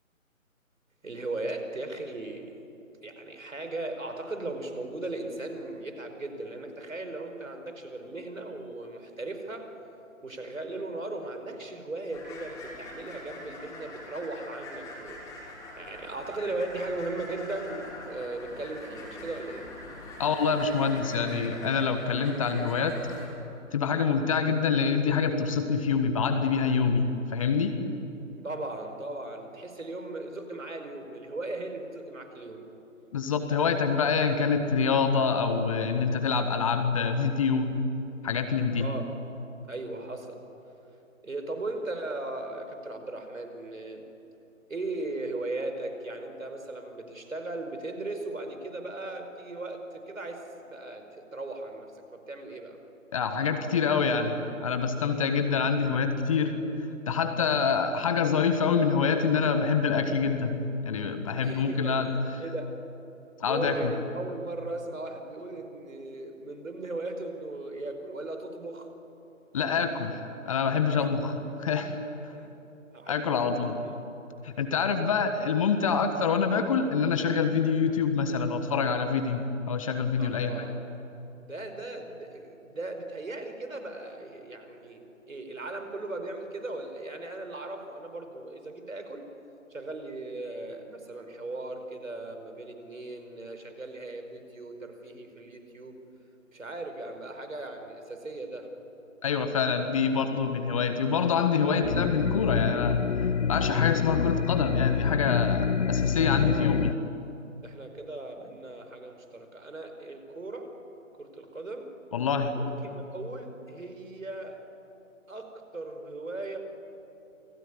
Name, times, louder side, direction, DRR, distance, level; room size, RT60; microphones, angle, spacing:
voice 1, 1.0-2.5 3.0-9.7 10.2-15.2 15.8-19.6 28.4-32.7 38.7-39.1 39.7-40.4 41.2-44.0 44.7-52.8 61.4-62.7 63.4-68.9 70.9-71.1 72.3-72.5 72.9-73.9 80.2-80.8 81.4-89.3 89.7-96.0 96.5-98.7 106.4-106.7 107.6-110.7 111.2-111.9 112.5-114.6 115.3-116.6, right 2 dB, 70° right, 6 dB, 5.1 m, -37 dB
sound 1, 12.1-23.3, left 2 dB, 10° left, 3.6 m, -44 dB
voice 2, 20.2-22.9 23.7-27.8 33.1-37.7 38.2-38.9 53.1-56.6 57.1-62.1 63.4-63.9 69.5-70.2 70.4-71.3 71.6-71.9 73.1-73.8 74.4-80.6 99.2-103.0 103.5-106.9 112.1-112.6, left 5 dB, 25° left, 7 dB, 1.5 m, -26 dB
sound 2, 101.8-106.9, left 7 dB, 55° left, 0.6 m, -26 dB
28.5 x 21.0 x 9.9 m, 3.0 s
figure-of-eight pair, 150°, 41 cm